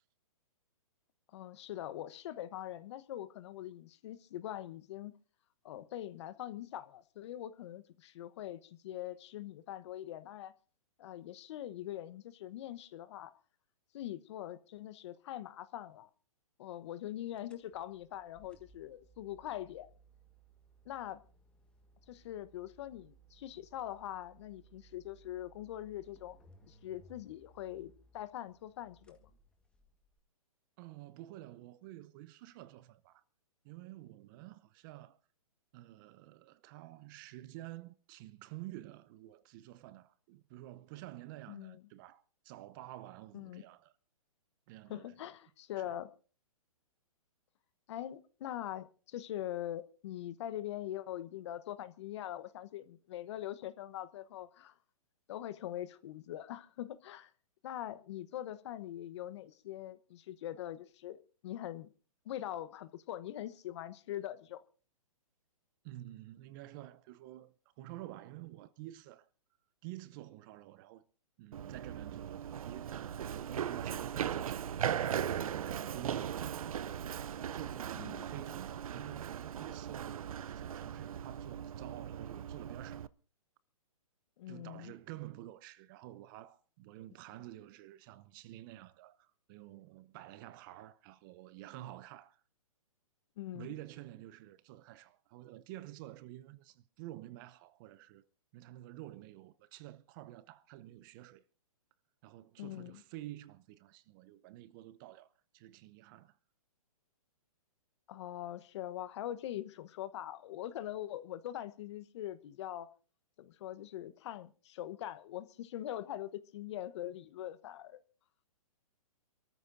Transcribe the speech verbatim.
嗯，是的，我是北方人，但是我可能我的饮食习惯已经呃被南方影响了，所以我可能主食会直接吃米饭多一点。当然，呃，也是一个原因，就是面食的话，自己做真的是太麻烦了，我我就宁愿就是搞米饭，然后就是速度快一点。那就是比如说你去学校的话，那你平时就是工作日这种，你是自己会带饭做饭这种吗？哦，不会的，我会回宿舍做饭吧，因为我们好像，呃，他时间挺充裕的，如果自己做饭的，比如说不像您那样的，嗯对吧？早八晚五这嗯。样的，这样的是是。是，哎，那就是你在这边也有一定的做饭经验了。我相信每个留学生到最后都会成为厨子。那你做的饭里有哪些你是觉得就是你很味道很不错，你很喜欢吃的这种？嗯，应该算，比如说红烧肉吧，因为我第一次第一次做红烧肉，然后嗯，在这边做，我就第一次没什么尝试做，因为做出来呢非常好，因为第一次我是想尝试他做的糟，然后就做的比较少，就导致嗯根本不够吃。然后我还我用盘子就是像米其林那样的，我用摆了一下盘儿，然后也很好看。唯一嗯的缺点就是做的太少。然后我第二次做的时候，因为那是猪肉没买好，或者是因为它那个肉里面有我切的块儿比较大，它里面有血水，然后做出来就嗯。非常非常腥，我就把那一锅都倒掉，其实挺遗憾的。哦，是哇，还有这一种说法。我可能我我做饭其实是比较怎么说，就是看手感。我其实没有太多的经验和理论，反而。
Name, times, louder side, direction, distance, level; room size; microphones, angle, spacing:
voice 1, 1.3-5.1 5.6-10.5 11.0-13.3 13.9-16.1 16.6-19.9 20.8-21.2 22.1-26.4 26.6-29.3 41.5-41.8 43.3-43.6 44.9-46.1 47.9-54.7 55.3-57.3 57.6-61.9 62.2-64.6 78.0-78.2 84.4-84.9 93.4-93.7 102.6-103.0 108.1-112.9 113.4-118.0, left 12 dB, 50° left, 1.0 m, -43 dB
sound 1, 17.3-30.2, right 2 dB, 5° left, 1.5 m, -64 dB
voice 2, 30.8-33.2 33.6-35.2 35.7-43.9 44.7-45.1 45.8-46.0 65.8-69.3 69.8-71.0 71.4-74.7 75.3-76.9 77.3-83.0 84.5-92.4 93.5-98.3 98.5-101.4 102.2-106.4, right 15 dB, 35° right, 0.7 m, -50 dB
Run, 71.5-83.1, right 9 dB, 70° right, 0.6 m, -38 dB
28.0 x 13.5 x 2.6 m
hypercardioid pair, 135°, 19 cm